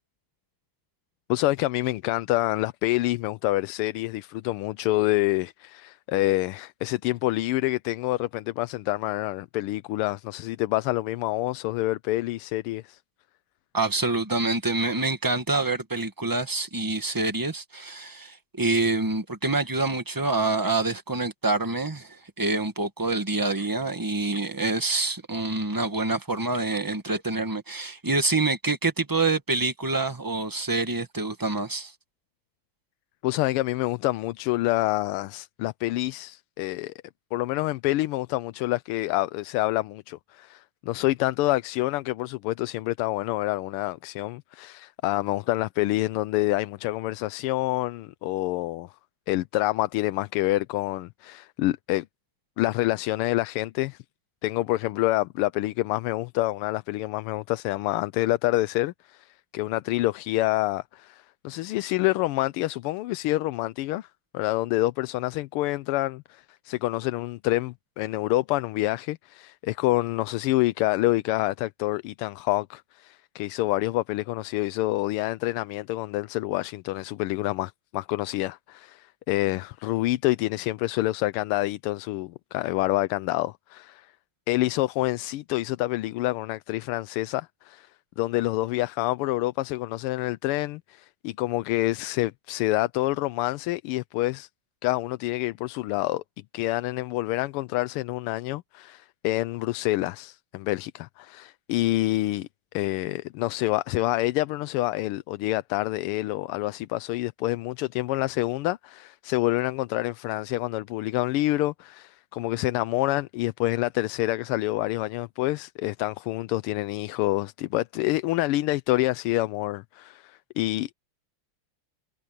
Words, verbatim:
Vos sabés que a mí me encantan las pelis, me gusta ver series, disfruto mucho de eh, ese tiempo libre que tengo de repente para sentarme a ver películas. No sé si te pasa lo mismo a vos, sos de ver pelis, series. Absolutamente, me, me encanta ver películas y series em, porque me ayuda mucho a, a desconectarme eh, un poco del día a día y es una buena forma de entretenerme. Y decime, ¿qué, qué tipo de películas o series te gusta más? Vos sabés que a mí me gustan mucho las, las pelis, eh, por lo menos en pelis me gustan mucho las que ha- se habla mucho. No soy tanto de acción, aunque por supuesto siempre está bueno ver alguna acción. Ah, me gustan las pelis en donde hay mucha conversación o el trama tiene más que ver con l- eh, las relaciones de la gente. Tengo, por ejemplo, la, la peli que más me gusta, una de las pelis que más me gusta se llama Antes del atardecer, que es una trilogía, no sé si decirle romántica, supongo que sí es romántica, ¿verdad? Donde dos personas se encuentran, se conocen en un tren en Europa, en un viaje. Es con, no sé si ubica, le ubicas a este actor Ethan Hawke, que hizo varios papeles conocidos, hizo Día de Entrenamiento con Denzel Washington, es su película más, más conocida. Eh, rubito y tiene siempre suele usar candadito en su ca- barba de candado. Él hizo jovencito, hizo esta película con una actriz francesa donde los dos viajaban por Europa, se conocen en el tren y como que se, se da todo el romance y después cada uno tiene que ir por su lado y quedan en, en volver a encontrarse en un año en Bruselas, en Bélgica. Y eh, no se va, se va ella, pero no se va él, o llega tarde él, o algo así pasó, y después de mucho tiempo en la segunda, se vuelven a encontrar en Francia cuando él publica un libro, como que se enamoran, y después en la tercera, que salió varios años después, están juntos, tienen hijos, tipo, es es una linda historia así de amor. Y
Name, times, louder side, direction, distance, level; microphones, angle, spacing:
voice 1, 1.3-13.0 33.2-36.9 37.3-48.9 49.3-52.0 52.6-54.0 54.4-64.1 64.3-84.1 84.5-87.9 88.2-94.5 94.8-96.2 96.5-102.5 102.7-120.9, left 17 dB, 85° left, 1.5 m, -27 dB
voice 2, 13.7-31.9, right 3 dB, 10° right, 1.3 m, -26 dB
omnidirectional pair, 2.4 m